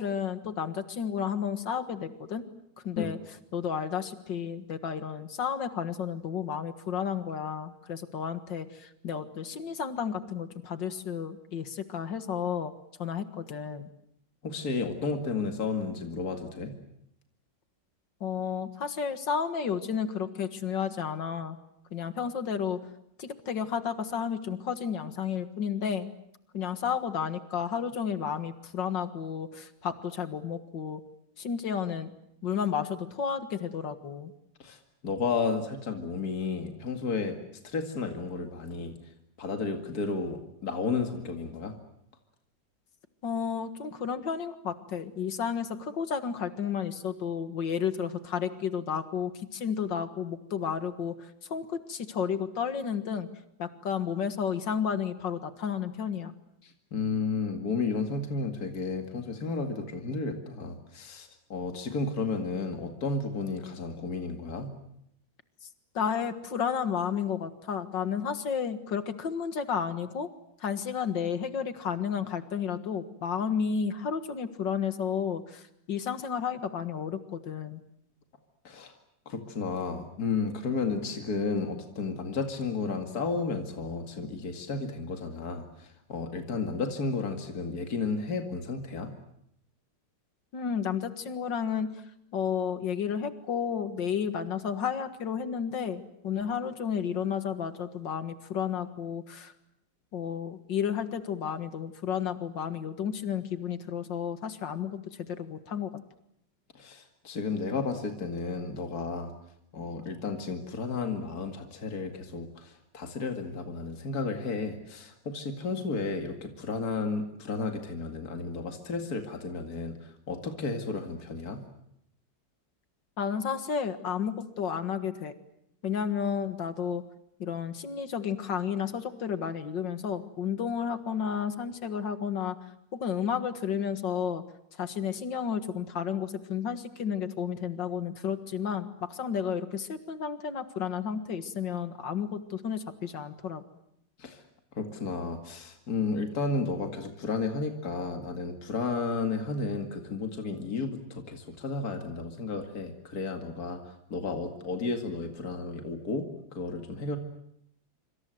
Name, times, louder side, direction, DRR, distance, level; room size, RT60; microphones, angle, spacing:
voice 1, 0.0-2.5 2.8-3.2 3.5-12.7 13.0-13.9 18.2-21.6 21.9-22.8 23.2-26.1 26.5-31.0 31.4-32.1 32.4-34.3 43.2-53.3 53.6-56.3 65.6-65.7 65.9-70.3 70.6-77.8 90.5-91.9 92.3-99.5 100.1-105.9 123.2-125.3 125.8-127.0 127.4-132.6 132.9-134.4 134.7-143.6, left 7 dB, 75° left, 10 dB, 2.3 m, -32 dB
voice 2, 14.4-16.7 34.6-37.4 37.6-39.0 39.4-41.8 56.6-64.7 78.6-78.9 79.3-89.1 106.7-109.3 109.7-121.6 144.2-144.4 144.7-157.2, left 4 dB, 55° left, 5 dB, 2.7 m, -33 dB
26.0 x 26.0 x 7.8 m, 0.74 s
omnidirectional pair, 2.0 m